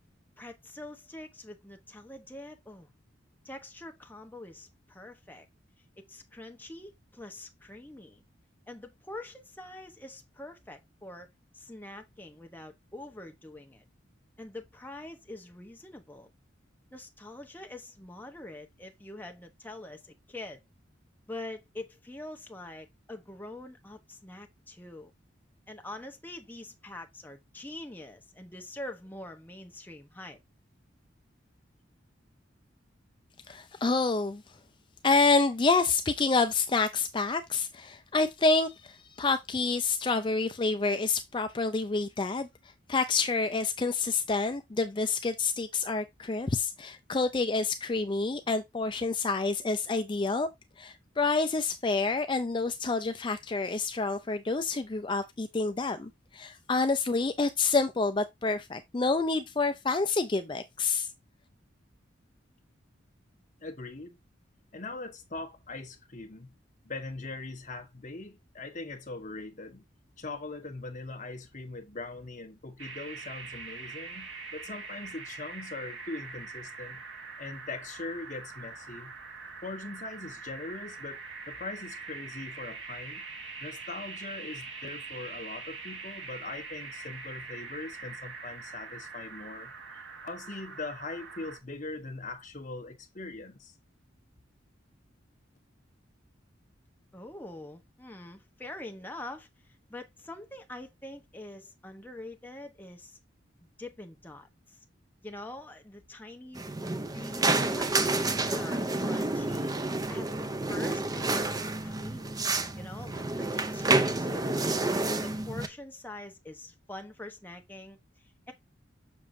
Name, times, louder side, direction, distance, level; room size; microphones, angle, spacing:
voice 1, 0.4-2.9 3.4-5.4 6.0-8.2 8.7-11.3 11.5-13.8 14.4-16.3 16.9-20.6 21.3-25.1 25.7-30.4 97.1-99.5 99.9-103.2 103.6-104.8 105.2-106.8 107.1-111.5 111.8-112.4 112.8-118.5, left 1 dB, 10° left, 1.0 m, -45 dB
voice 2, 33.5-34.4 35.0-42.5 42.9-50.5 50.8-61.1, left 3 dB, 25° left, 0.4 m, -28 dB
voice 3, 63.6-64.2 64.7-66.5 66.8-69.8 70.2-77.0 77.4-79.1 79.6-81.2 81.5-83.2 83.6-93.7, left 3 dB, 40° left, 1.3 m, -41 dB
sound 1, 72.8-91.6, right 4 dB, 75° right, 1.6 m, -43 dB
sound 2, 106.5-115.7, right 2 dB, 20° right, 0.6 m, -29 dB
6.9 x 6.2 x 2.7 m
head